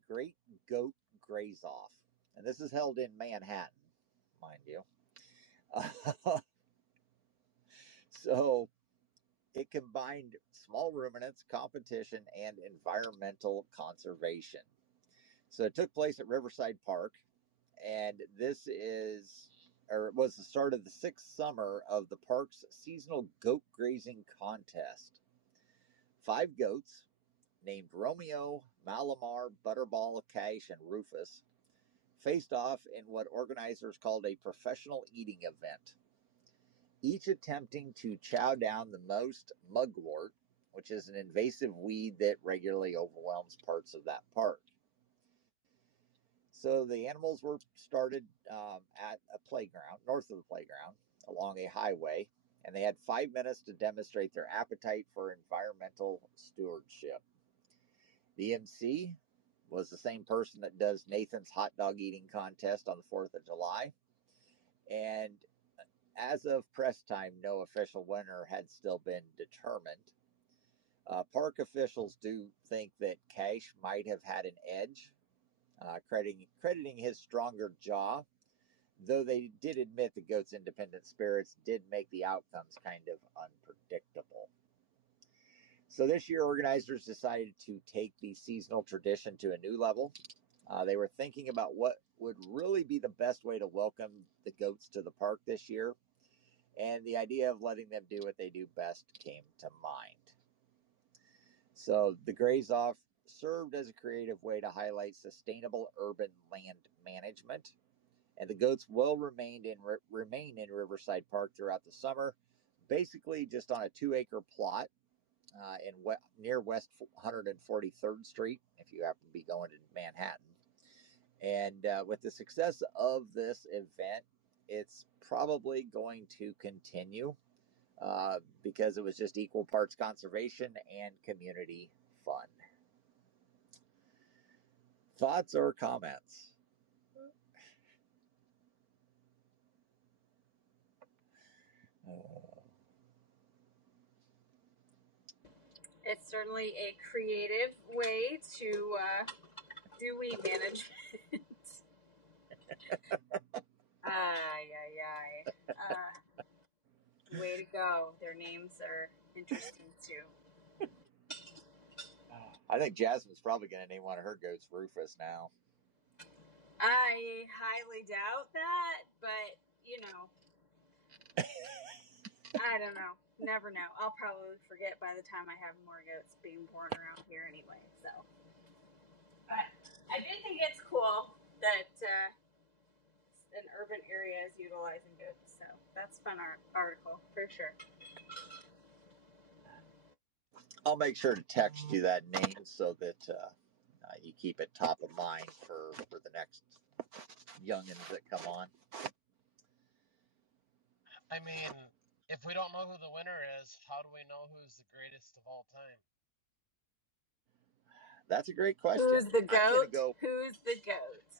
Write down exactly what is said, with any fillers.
Great Goat Graze-Off. And this is held in Manhattan, mind you. Uh, so it combined small ruminants, competition, and environmental conservation. So it took place at Riverside Park, and this is, or it was the start of the sixth summer of the park's seasonal goat grazing contest. Five goats, named Romeo, Malamar, Butterball, Cash, and Rufus, faced off in what organizers called a professional eating event, each attempting to chow down the most mugwort, which is an invasive weed that regularly overwhelms parts of that park. So the animals were started um, at a playground, north of the playground, along a highway, and they had five minutes to demonstrate their appetite for environmental stewardship. The M C was the same person that does Nathan's hot dog eating contest on the fourth of July. And as of press time, no official winner had still been determined. Uh, park officials do think that Cash might have had an edge, uh, crediting, crediting his stronger jaw, though they did admit the goat's independent spirits did make the outcomes kind of unpredictable. So this year, organizers decided to take the seasonal tradition to a new level. Uh, they were thinking about what would really be the best way to welcome the goats to the park this year. And the idea of letting them do what they do best came to mind. So the Graze-Off served as a creative way to highlight sustainable urban land management. And the goats will remain in, re- remain in Riverside Park throughout the summer, basically just on a two-acre plot uh, in we- near West one hundred forty-third Street, if you happen to be going to Manhattan. And uh, with the success of this event, it's probably going to continue uh, because it was just equal parts conservation and community fun. Thoughts or comments? Uh, it's certainly a creative way to uh, do weed management. Ay, ay, ay. Uh, way to go. Their names are interesting, too. I think Jasmine's probably going to name one of her goats Rufus now. I highly doubt that, but, you know, I don't know. Never know. I'll probably forget by the time I have more goats being born around here anyway, so. But I do think it's cool that uh, an urban area is utilizing goats, so that's a fun art- article for sure. I'll make sure to text you that name so that uh, uh, you keep it top of mind for, for the next youngins that come on. I mean, if we don't know who the winner is, how do we know who's the greatest of all time? That's a great question. Who's the goat? Go... Who's the goat?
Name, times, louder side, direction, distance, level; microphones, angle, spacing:
voice 1, 1.3-1.9 2.4-3.7 4.4-4.8 5.2-6.4 7.7-8.7 9.5-14.6 15.5-17.1 17.8-19.5 19.9-25.1 26.2-27.0 27.6-28.6 28.9-31.4 32.2-35.8 37.0-39.4 39.7-40.3 40.7-44.6 46.5-49.2 49.5-50.9 51.3-52.2 52.6-57.2 58.4-59.2 59.7-63.9 64.9-65.4 66.2-69.2 69.5-69.9 71.1-75.1 75.8-78.2 79.0-80.9 81.2-83.5 83.9-84.0 84.3-84.5 85.9-90.2 90.7-94.2 94.6-95.9 96.8-100.1 101.8-102.9 103.3-106.7 107.1-107.6 108.4-112.3 112.9-114.9 115.5-116.9 117.2-118.6 118.9-119.7 120.0-120.4 120.9-121.0 121.4-124.2 124.7-127.3 128.0-131.9 132.3-132.5 135.2-136.5 137.2-137.3 137.6-137.7 142.1-142.4 152.9-153.6 157.3-157.6 159.5-159.7 160.8-160.9 162.3-165.5 171.4-172.1 179.5-179.6 189.7-189.8 190.8-193.5 194.0-196.4 197.1-199.1 201.6-201.7 207.9-209.2 209.5-210.1, right 9 dB, 70° right, 1.4 m, -37 dB
voice 2, 146.0-151.8 152.8-152.9 154.0-155.4 155.8-156.2 157.3-159.1 159.3-159.4 160.0-160.3 161.3-162.6 166.2-169.5 169.8-170.3 172.6-178.2 179.5-182.4 183.5-185.3 185.6-188.7 189.0-189.1 189.4-189.9 209.0-211.2, equal, 25° left, 1.6 m, -37 dB
voice 3, 201.1-201.9 202.3-206.0, right 1 dB, 15° right, 7.6 m, -44 dB
omnidirectional pair, 1.7 m